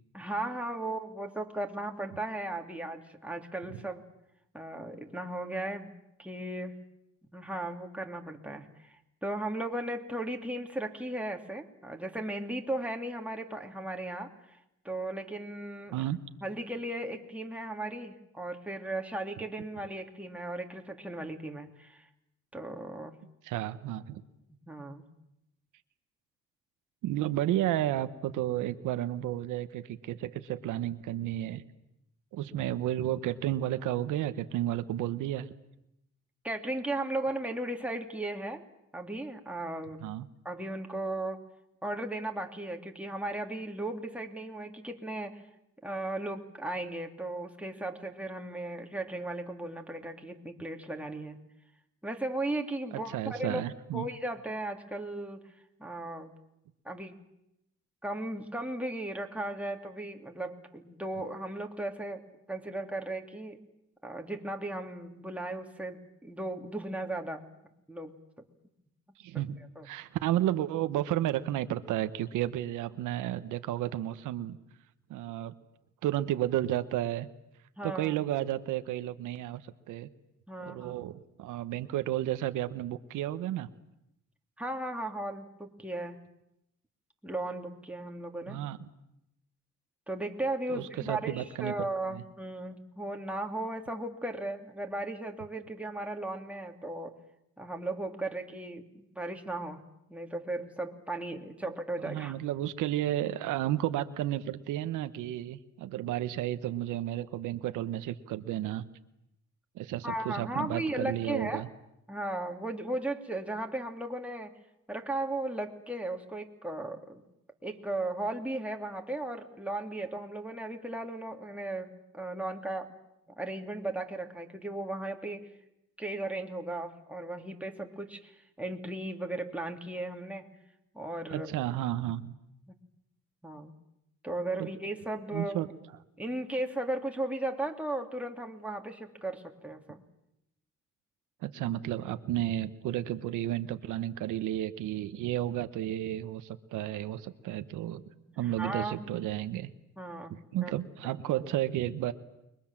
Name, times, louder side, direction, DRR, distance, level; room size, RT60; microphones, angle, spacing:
voice 1, 0.1-4.0 4.5-5.9 6.2-6.8 7.3-14.6 14.8-16.0 16.4-22.1 22.5-23.1 24.7-25.1 36.4-38.6 38.9-40.0 40.4-41.4 41.8-45.4 45.8-51.4 52.0-53.6 53.9-55.5 55.8-56.3 56.8-57.1 58.0-62.2 62.5-63.6 64.0-67.4 67.9-68.1 69.7-69.9 77.8-78.1 80.5-80.9 84.6-86.2 87.2-88.6 90.1-97.1 97.6-99.8 100.1-102.3 110.0-111.6 112.1-114.5 114.9-117.2 117.6-122.9 123.4-125.4 126.0-130.5 130.9-131.5 132.7-132.8 133.4-133.7 134.2-135.6 136.2-140.0 148.4-149.2 150.0-150.7 151.0-151.1, right 1 dB, 5° right, 2 dB, 3.2 m, -36 dB
voice 2, 23.4-24.2 27.0-31.6 32.3-35.5 40.0-40.3 53.1-54.1 69.2-69.6 69.8-74.6 75.1-75.5 76.0-77.3 77.8-80.1 80.6-83.7 88.5-88.8 90.7-91.7 92.1-92.2 102.0-108.8 109.7-111.7 131.3-132.3 134.6-134.7 135.3-135.7 141.4-148.0 148.4-149.7 150.3-152.1, right 13 dB, 90° right, 11 dB, 1.3 m, -32 dB
29.5 x 22.5 x 7.5 m, 0.84 s
cardioid pair, 90°, 30 cm